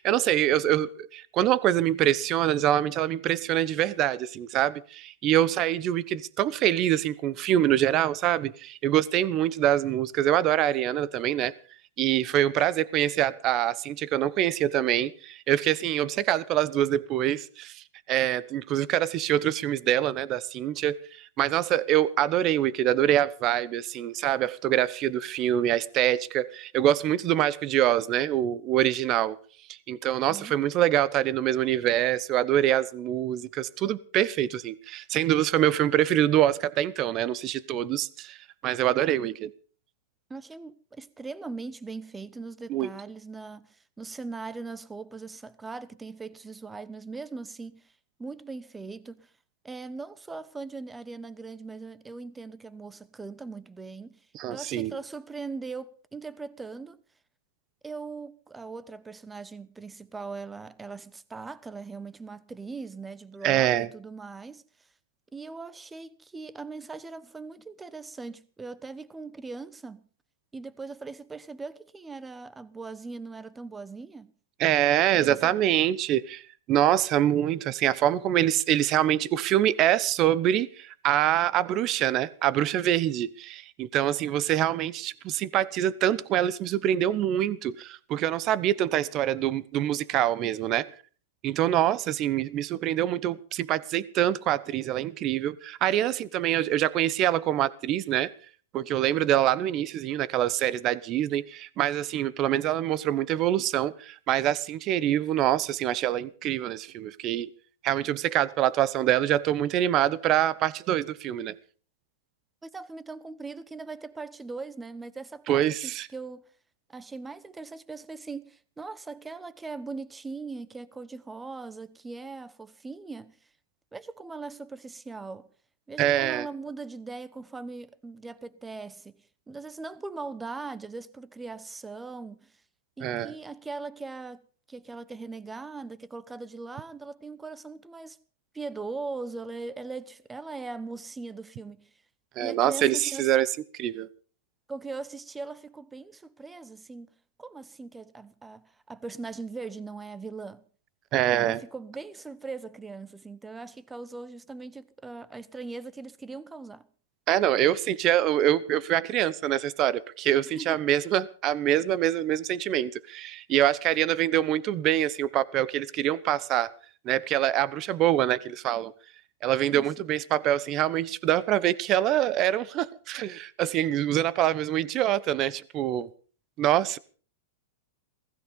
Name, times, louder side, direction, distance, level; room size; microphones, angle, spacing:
voice 1, 0.0-11.5 12.0-29.4 29.7-38.4 38.6-39.5 42.7-42.9 54.3-54.9 63.4-63.9 74.6-76.4 76.7-90.9 91.4-98.3 98.7-107.5 107.8-111.5 115.5-116.1 126.0-126.5 133.0-133.3 142.4-143.5 143.8-144.1 151.1-151.6 157.3-166.7 167.0-168.9 169.4-176.1 176.6-177.0, right 12 dB, 35° right, 1.0 m, -25 dB
voice 2, 40.3-47.9 48.2-49.3 49.6-54.2 54.5-57.0 57.8-64.6 65.3-70.0 70.5-74.3 75.1-75.5 112.6-116.4 116.9-123.4 123.9-125.5 125.9-129.2 129.5-132.5 133.0-134.4 134.7-138.2 138.5-141.9 142.4-143.3 144.7-147.1 147.4-150.6 151.3-156.9 160.5-160.8 169.7-169.9, right 4 dB, 10° right, 1.0 m, -40 dB
16.5 x 15.5 x 5.4 m
hypercardioid pair, 125°, 0 cm